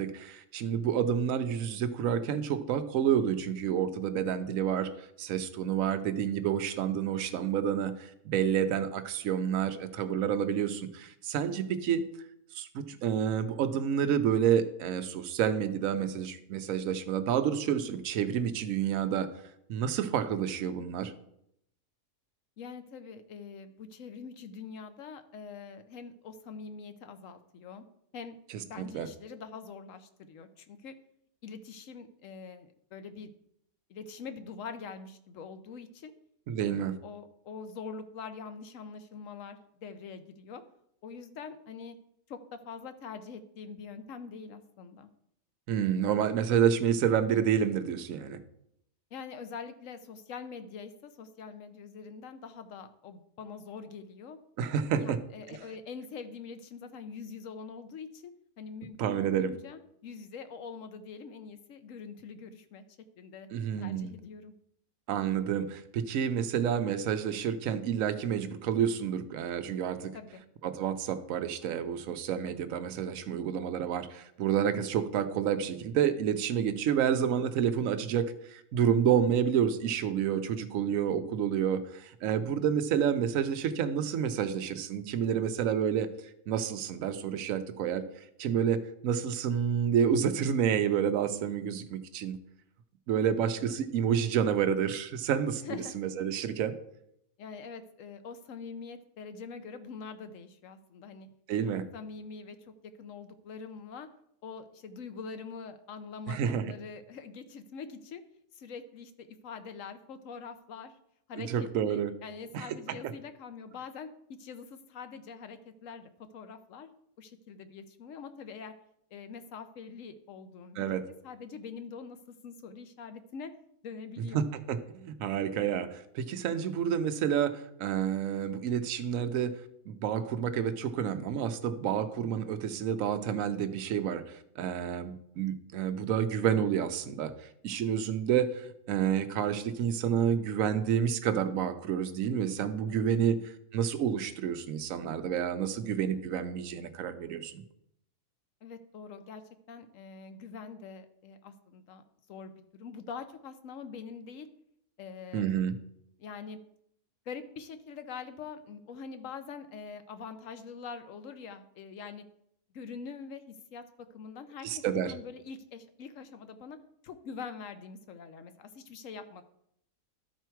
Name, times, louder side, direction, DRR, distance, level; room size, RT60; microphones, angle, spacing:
voice 1, 0.0-12.0 12.5-19.3 19.7-21.1 28.8-29.1 36.5-36.9 45.7-48.4 54.6-55.2 59.0-59.5 63.5-64.1 65.1-70.1 70.6-86.1 86.5-88.0 88.4-92.4 93.1-95.6 95.9-96.8 101.5-101.8 106.3-106.6 111.4-112.1 112.5-113.0 120.8-121.0 124.3-129.6 129.9-147.6 155.3-155.7 164.6-165.1, right 8 dB, 70° right, 8 dB, 1.0 m, -29 dB
voice 2, 22.6-27.8 28.1-28.4 28.6-30.9 31.4-33.3 33.9-36.1 36.6-40.6 41.0-42.0 42.3-45.1 49.1-54.4 55.0-62.8 63.2-63.5 63.8-64.5 70.1-70.4 95.6-96.0 97.4-101.3 101.9-102.7 103.0-104.1 104.4-108.2 108.5-110.9 111.3-116.9 117.2-118.7 119.1-120.9 121.2-123.5 123.8-124.4 142.8-143.4 148.6-149.4 149.7-152.0 152.3-154.5 155.0-155.6 156.2-156.6 157.3-162.2 162.7-163.8 164.1-166.8 167.0-169.4, left 5 dB, 65° left, 10 dB, 1.0 m, -44 dB
12.0 x 4.5 x 4.5 m, 0.74 s
omnidirectional pair, 1.6 m